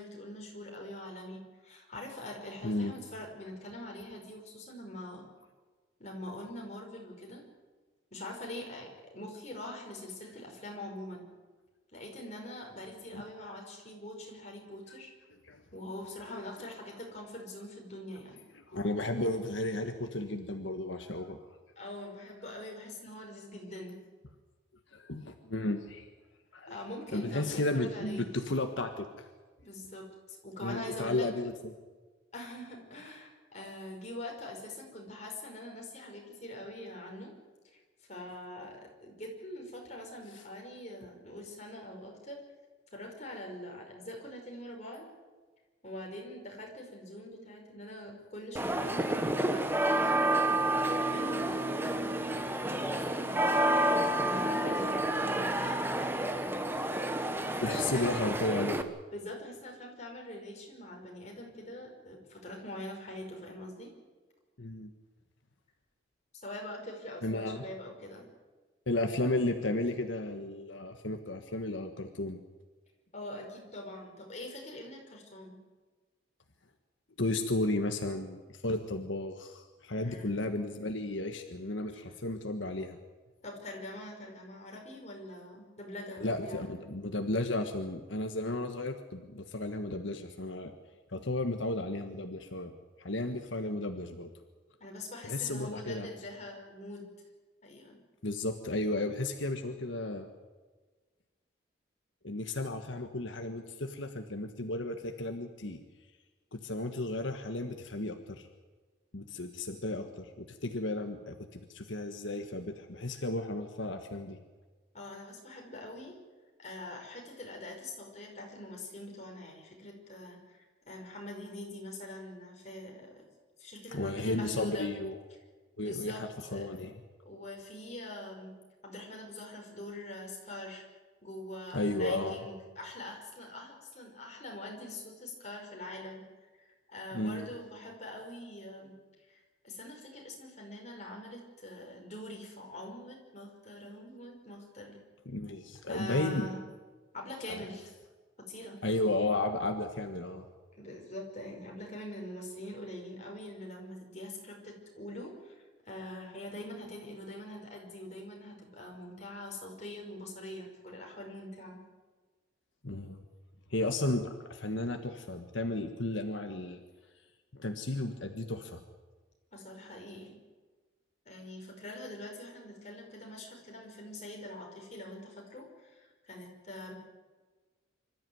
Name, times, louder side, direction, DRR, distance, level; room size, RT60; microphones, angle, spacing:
voice 1, 0.0-5.3 6.0-7.5 8.1-11.3 11.9-15.1 15.7-18.5 21.8-24.0 26.7-28.3 29.6-31.3 32.3-37.3 37.7-37.8 38.1-42.4 42.9-45.1 45.8-52.2 52.6-56.6 57.5-58.3 59.1-64.0 66.4-68.3 73.1-75.6 80.0-80.4 81.9-82.1 83.4-86.6 94.8-97.1 97.6-98.0 114.9-116.2 116.6-123.3 123.6-124.9 125.8-126.7 127.2-128.5 128.8-130.8 131.2-136.2 136.6-138.9 139.3-145.0 145.9-146.6 147.1-147.9 148.4-148.8 150.7-161.8 169.5-170.4 171.3-176.9, left 1 dB, 35° left, 0 dB, 5.4 m, -44 dB
voice 2, 18.5-21.4 24.9-26.1 26.5-26.8 27.1-29.2 30.6-31.5 57.6-58.9 64.6-64.9 67.2-67.6 68.9-72.4 77.2-83.0 86.2-90.7 91.1-92.7 93.0-94.3 95.2-96.1 98.2-100.3 102.2-105.8 106.6-108.5 109.1-114.4 123.9-125.2 125.8-126.9 131.7-132.4 137.1-137.5 145.2-146.5 147.5-147.6 148.8-150.4 162.8-163.2 163.7-166.8 167.5-168.8, left 2 dB, 80° left, 5 dB, 1.6 m, -33 dB
sound 1, 48.6-58.8, right 1 dB, 10° right, 1.2 m, -30 dB
26.0 x 13.5 x 9.5 m, 1.3 s
head